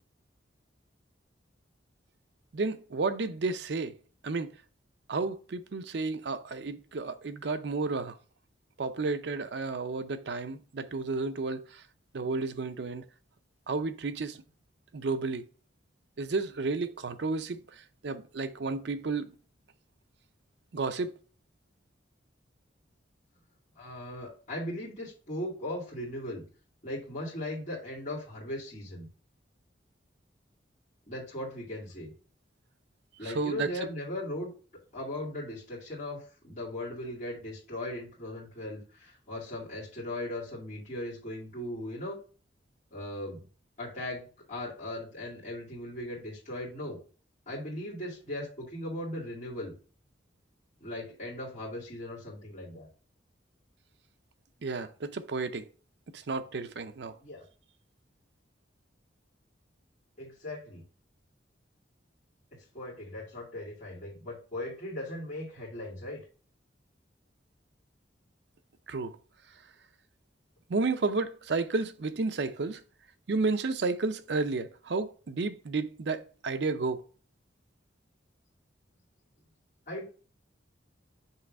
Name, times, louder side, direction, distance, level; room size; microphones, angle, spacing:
voice 1, 2.5-3.9 4.2-4.5 5.1-8.2 8.8-11.8 12.1-13.0 13.7-14.4 14.9-15.4 16.2-19.4 20.7-21.2 33.2-33.9 54.6-55.7 56.1-57.2 68.9-69.2 70.7-72.8 73.3-77.0, right 3 dB, 60° right, 0.5 m, -32 dB
voice 2, 23.7-26.4 26.8-29.1 31.1-32.1 33.2-34.5 34.9-42.2 42.9-43.4 43.8-47.0 47.5-49.7 50.8-52.9 57.2-57.4 60.2-60.8 62.7-66.3 79.9-80.0, left 1 dB, 40° left, 2.3 m, -38 dB
5.6 x 3.4 x 5.1 m
head